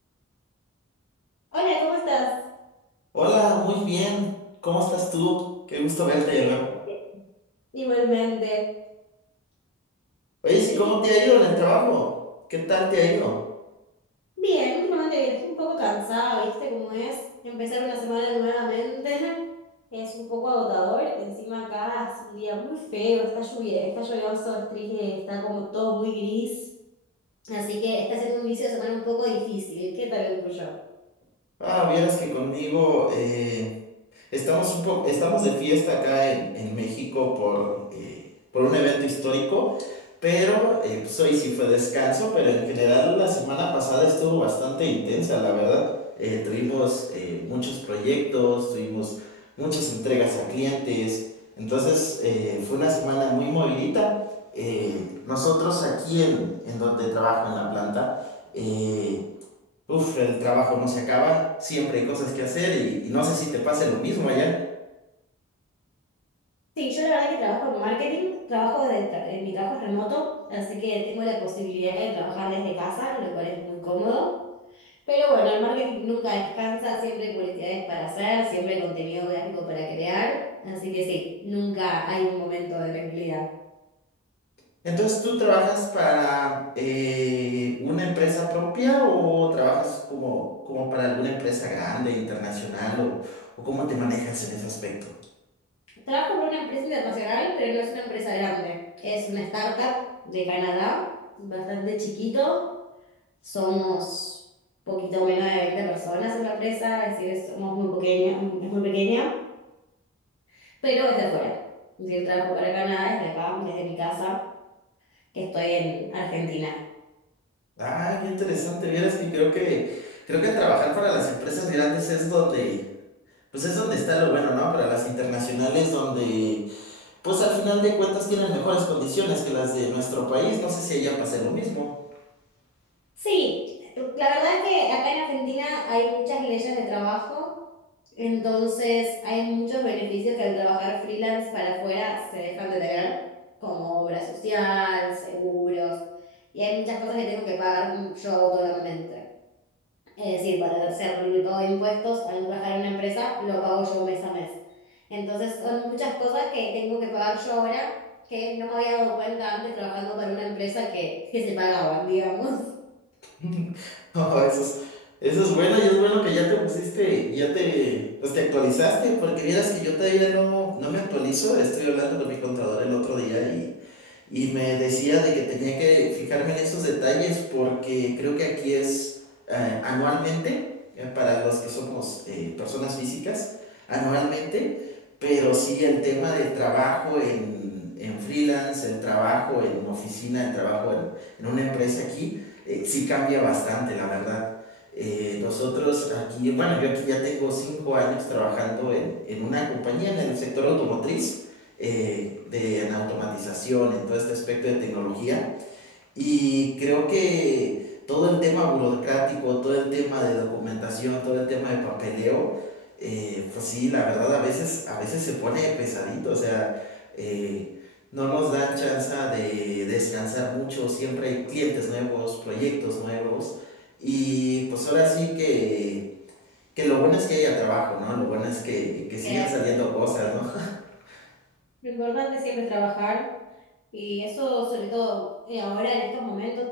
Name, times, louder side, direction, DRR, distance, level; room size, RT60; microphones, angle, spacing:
voice 1, 1.5-2.4 6.3-6.5 7.7-8.7 10.8-10.9 14.4-19.4 19.9-26.6 27.5-30.7 66.8-74.4 74.7-83.5 96.1-101.1 101.4-102.7 103.4-104.4 104.9-109.4 110.5-111.6 112.0-114.4 115.3-116.8 133.2-137.5 138.2-143.2 143.6-146.0 146.5-149.2 150.2-154.5 155.1-157.9 158.3-162.7 229.2-229.8 231.8-233.3 233.9-236.6, left 1 dB, 80° left, -5 dB, 0.6 m, -26 dB
voice 2, 3.1-4.3 4.6-5.4 5.7-6.6 10.4-12.1 12.5-13.4 31.6-33.7 34.3-38.2 38.5-45.9 46.2-49.3 49.6-51.2 51.6-54.1 54.5-59.2 59.9-64.6 84.8-94.9 117.8-122.8 123.5-131.9 163.4-179.1 179.5-180.6 180.9-183.4 183.9-184.9 185.2-194.5 194.9-201.3 201.8-205.5 205.7-207.7 208.1-212.6 213.0-217.6 218.1-223.7 224.0-226.0 226.8-230.7 231.1-231.2, left 1 dB, 50° left, -3 dB, 0.9 m, -24 dB
3.2 x 2.1 x 3.3 m, 0.95 s
head